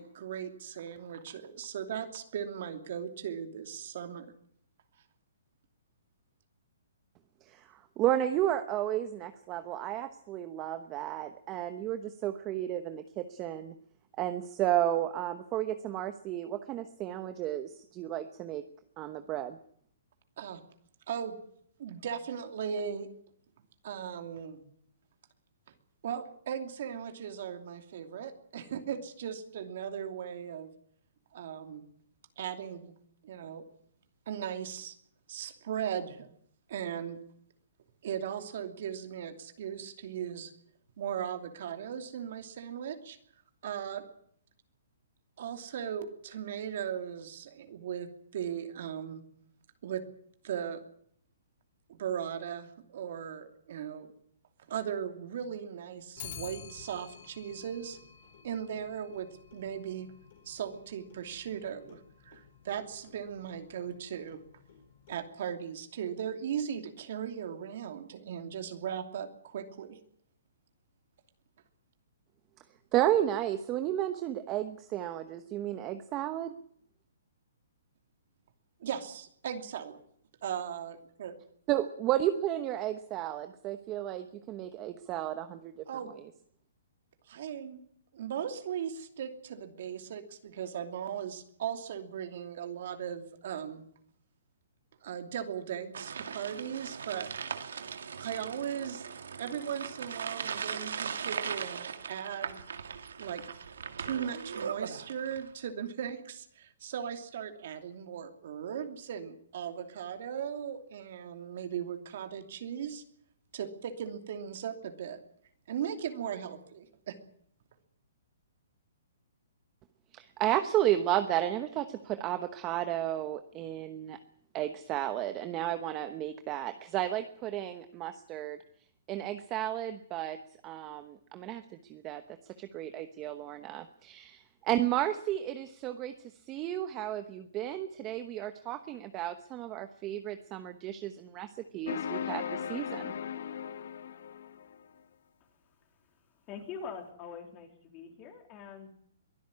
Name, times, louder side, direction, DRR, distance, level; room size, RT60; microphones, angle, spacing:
voice 1, 0.0-4.3 20.4-20.6 21.1-21.4 21.8-23.1 23.8-24.6 26.0-30.7 31.3-31.8 32.4-32.9 33.2-33.6 34.3-34.9 35.3-36.3 36.7-37.2 38.0-40.5 41.0-43.2 43.6-44.0 45.4-49.2 49.8-50.0 50.4-50.8 51.9-54.1 54.7-58.0 58.4-60.1 60.4-64.4 65.1-70.0 78.8-80.0 80.4-81.4 85.9-86.1 87.3-87.8 88.1-93.8 95.0-97.8 98.2-99.1 99.4-102.6 103.2-103.4 104.0-113.0 113.5-115.2 115.7-117.2, right 8 dB, 55° right, 6 dB, 2.8 m, -38 dB
voice 2, 7.4-13.7 14.2-18.6 19.0-19.6 72.9-76.5 81.7-85.7 120.1-124.2 124.5-128.6 129.1-130.4 130.6-132.2 132.6-136.1 136.5-143.1, right 12 dB, 25° right, 9 dB, 1.0 m, -33 dB
Clock, 56.2-65.5, left 8 dB, 45° left, 4.6 m, -51 dB
sound 1, 95.9-105.5, right 6 dB, 85° right, 2.2 m, -39 dB
sound 2, 141.9-144.8, left 8 dB, 65° left, 1.2 m, -37 dB
voice 3, 146.5-148.9, left 6 dB, 25° left, 5 dB, 3.6 m, -44 dB
23.0 x 12.5 x 9.7 m, 0.64 s
hypercardioid pair, 160°, 0 cm